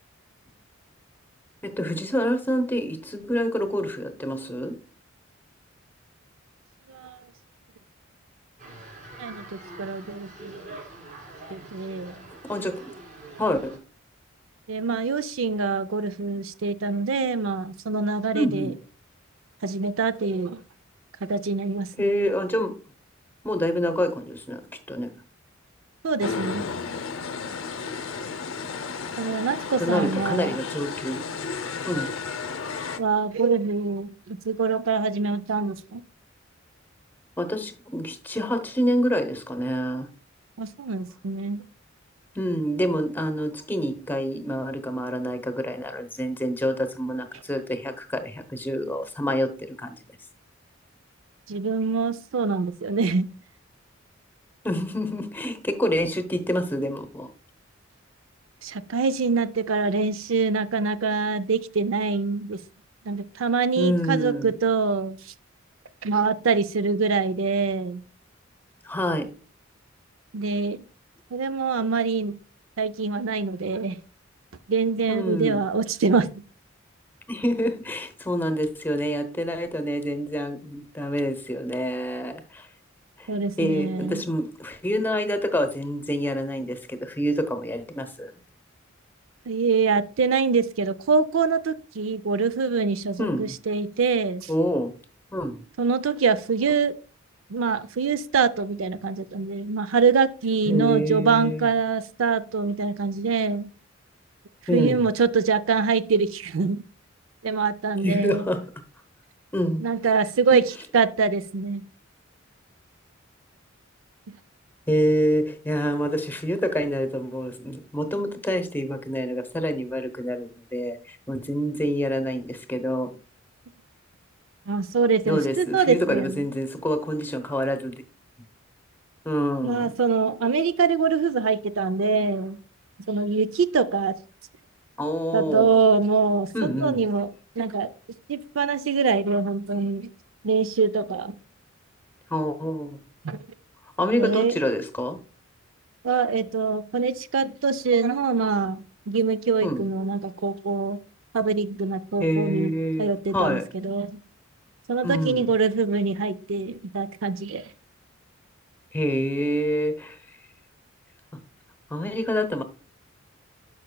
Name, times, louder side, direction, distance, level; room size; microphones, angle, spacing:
voice 1, 1.6-4.8 12.4-12.9 13.4-13.8 18.3-18.8 22.0-22.8 23.4-25.2 29.8-31.3 31.9-32.2 37.4-40.1 42.3-49.5 49.8-49.9 54.6-57.3 63.8-64.6 68.8-69.3 75.1-75.6 77.3-82.7 83.2-83.3 83.6-88.3 93.2-93.6 94.5-94.9 95.3-95.6 100.7-101.7 104.7-105.0 108.0-108.7 109.5-109.9 110.5-110.6 114.9-123.1 125.3-128.0 129.2-129.9 135.0-135.8 136.5-137.0 142.3-143.0 144.0-145.2 149.6-149.9 152.2-153.7 155.0-155.5 158.9-160.2 161.9-162.6, equal, 10° left, 0.8 m, -27 dB
sound 1, 8.6-13.8, right 2 dB, 40° right, 2.4 m, -44 dB
voice 2, 9.2-10.6 11.5-12.2 14.7-18.7 19.6-20.6 21.3-21.9 26.0-26.6 29.2-30.6 33.0-36.0 40.6-41.6 51.5-53.3 58.6-62.6 63.1-65.2 66.0-68.0 70.3-70.8 71.3-72.4 72.8-74.0 74.7-76.3 83.3-84.2 89.5-94.5 95.8-96.9 97.5-103.7 104.7-106.8 107.4-108.5 109.8-110.6 110.9-111.8 114.3-114.4 124.7-126.4 129.6-132.6 133.1-134.1 135.3-137.3 137.6-137.9 138.3-140.1 140.4-141.3 143.2-143.4 144.2-144.5 146.0-151.0 151.3-152.7 153.0-154.2 154.9-157.6, right 5 dB, 80° right, 0.5 m, -24 dB
sound 2, 26.2-33.0, left 5 dB, 85° left, 0.7 m, -33 dB
12.0 x 5.3 x 2.2 m
head